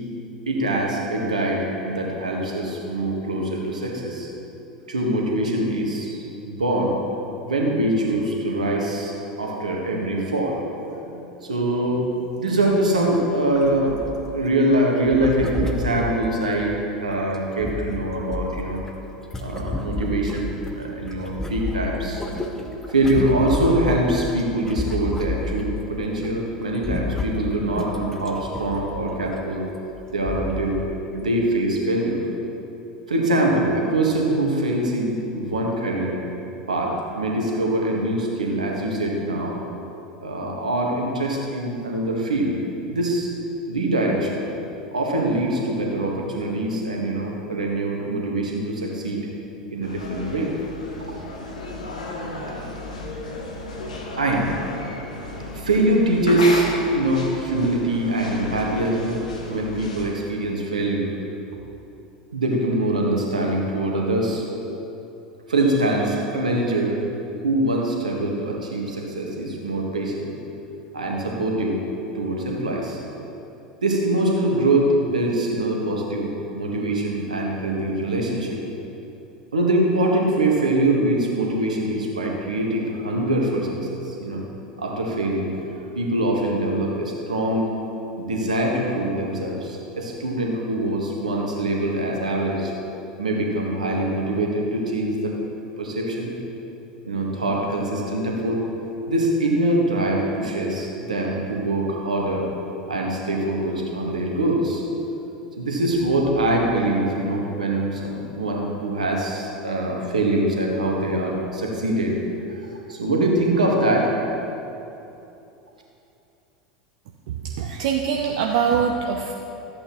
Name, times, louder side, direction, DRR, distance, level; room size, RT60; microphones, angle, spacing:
voice 1, 0.5-4.3 4.9-6.2 6.4-7.0 7.4-9.1 9.4-10.6 11.1-12.0 12.4-14.0 14.3-18.8 19.4-22.2 22.9-29.6 30.1-30.8 31.1-32.2 33.1-36.2 36.7-39.6 40.2-42.5 42.9-43.3 43.7-44.5 44.9-49.3 49.7-50.5 54.2-54.6 55.5-59.2 59.5-61.1 62.3-64.4 65.5-67.0 67.4-70.3 70.9-71.8 72.1-73.0 73.8-78.6 79.5-84.4 84.8-85.6 85.9-87.7 88.2-92.7 93.2-95.4 95.8-96.3 97.0-98.6 99.1-102.5 102.9-104.8 105.6-112.1 112.9-114.1, right 1 dB, 75° right, -1 dB, 1.5 m, -23 dB
sound 1, 12.5-12.6 12.9-13.0 13.5-14.5 15.1-16.8 17.3-20.7 21.0-25.8 26.1-26.4 26.6-29.3 29.9-30.0 30.3-30.7 31.2-31.3, left 2 dB, 10° left, 1.0 m, -30 dB
sound 2, 49.8-60.1, left 2 dB, 70° left, 1.2 m, -33 dB
voice 2, 117.3-119.3, right 7 dB, 55° right, 2 dB, 0.6 m, -23 dB
13.5 x 8.4 x 3.1 m, 2.9 s
figure-of-eight pair, 80°, 4 cm